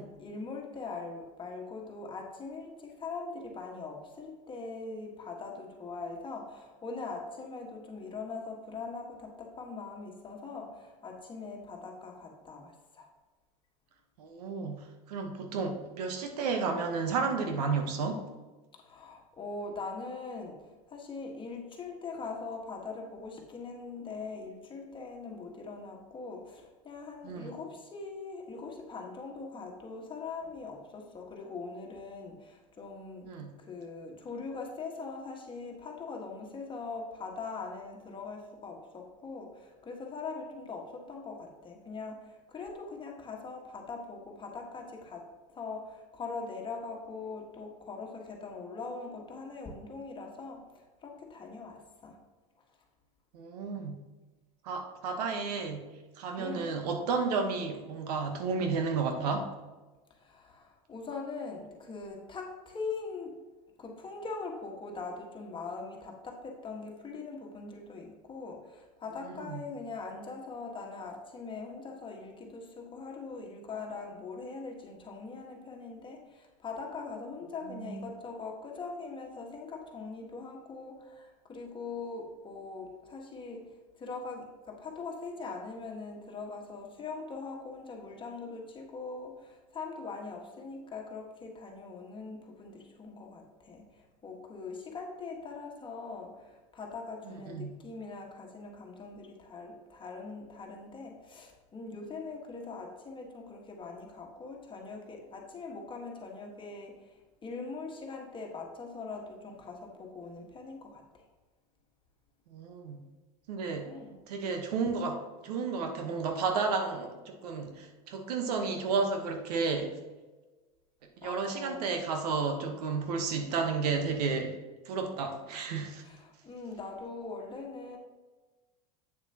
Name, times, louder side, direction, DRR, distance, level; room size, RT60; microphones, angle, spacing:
voice 1, 0.0-13.1 18.8-33.3 33.7-45.3 45.5-50.6 51.0-52.1 56.4-56.8 60.2-63.4 63.8-83.7 84.0-106.9 107.4-111.2 113.8-114.1 121.2-121.9 126.0-128.0, left 4 dB, 25° left, 1 dB, 1.5 m, -42 dB
voice 2, 14.2-18.2 27.2-27.5 33.3-33.5 53.3-54.0 54.6-55.9 56.2-59.5 69.3-69.6 77.7-78.0 97.2-97.7 112.5-113.0 113.5-113.9 114.3-119.9 121.2-124.6 124.8-126.0, right 4 dB, 80° right, 4 dB, 1.2 m, -32 dB
8.2 x 7.0 x 2.9 m, 1.2 s
supercardioid pair, 105°, 20 cm